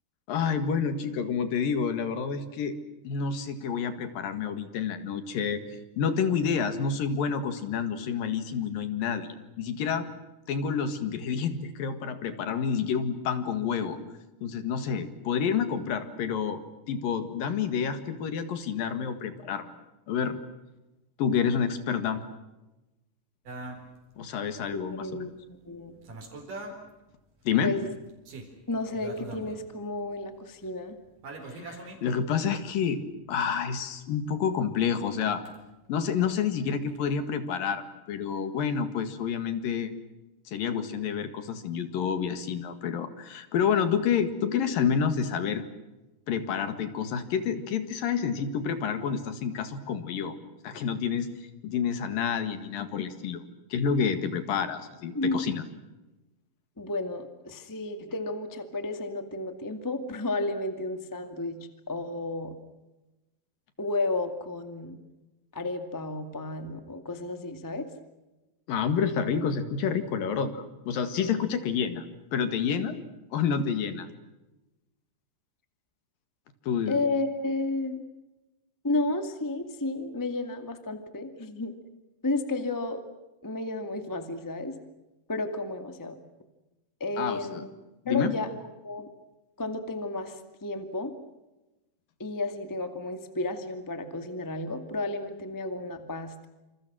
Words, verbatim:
Ay, bueno, chica, como te digo, la verdad es que no sé qué voy a prepararme ahorita en la noche. No tengo ideas, no soy bueno cocinando, soy malísimo y no hay nadie. Ni siquiera tengo los ingredientes, creo, para prepararme ni siquiera un pan con huevo. Entonces, no sé, podría irme a comprar, pero tipo, dame ideas que podría cocinarme o prepararme. A ver, tú que eres una experta La, o sabes algo más o menos. Eh, la mascota. Dime. pues Sí, no sé la qué tuya tienes mejor. como en la cocina. Vale, pues venga, Somi. Lo que pasa es que ah, es un poco complejo, o sea, no sé, no sé ni siquiera qué podría prepararme, pero bueno, pues obviamente sería cuestión de ver cosas en YouTube y así, ¿no? Pero, pero bueno, tú que, tú quieres al menos de saber prepararte cosas, ¿qué te, qué te sabes en sí tú preparar cuando estás en casos como yo? O sea, que no tienes, no tienes a nadie ni nada por el estilo. ¿Qué es lo que te preparas, así, te cocinas? Bueno, si tengo mucha pereza y no tengo tiempo, probablemente un sándwich o huevo con arepa o pan o cosas así, ¿sabes? Ah, pero está rico, se escucha rico, la verdad, ¿no? O sea, sí se escucha que llena, pero ¿te llena o no te llena? Tú, Eh, no, sí, sí, me llena bastante. Pues es que yo me lleno muy fácil, ¿sabes? Pero como demasiado. ah, o sea, Em, pero dime. ya como cuando tengo más tiempo y así tengo como inspiración para cocinar algo, probablemente me hago una pasta.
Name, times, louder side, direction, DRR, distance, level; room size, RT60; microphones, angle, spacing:
voice 1, 0.3-2.8 3.0-5.6 6.0-10.1 10.5-14.0 14.4-16.6 16.9-19.7 20.1-20.4 21.2-22.2 24.2-25.3 27.5-27.7 31.5-35.4 35.9-39.9 40.5-45.6 46.3-50.4 50.6-51.3 51.6-53.4 53.7-55.6 68.7-72.1 72.3-73.0 73.3-74.1 76.7-77.0 87.2-87.6 88.1-88.3, left 7 dB, 65° left, 9 dB, 3.5 m, -29 dB
sound 1, 23.5-26.8 27.1-27.2 27.4-32.0 32.7-34.3 34.6-34.7 35.5-35.6 36.2-36.3 36.9-37.1, right 2 dB, 60° right, 5.8 m, -42 dB
voice 2, 25.0-26.0 27.6-27.9 28.7-30.9 55.1-55.5 56.8-62.5 63.8-65.0 65.5-67.9 76.9-78.1 78.8-81.7 82.2-83.0 83.4-84.7 85.3-86.2 87.0-87.7 88.1-88.5 88.8-89.1 89.6-91.1 92.2-96.5, left 2 dB, 10° left, 7 dB, 1.1 m, -32 dB
28.0 x 27.5 x 6.2 m, 1.0 s
omnidirectional pair, 4.4 m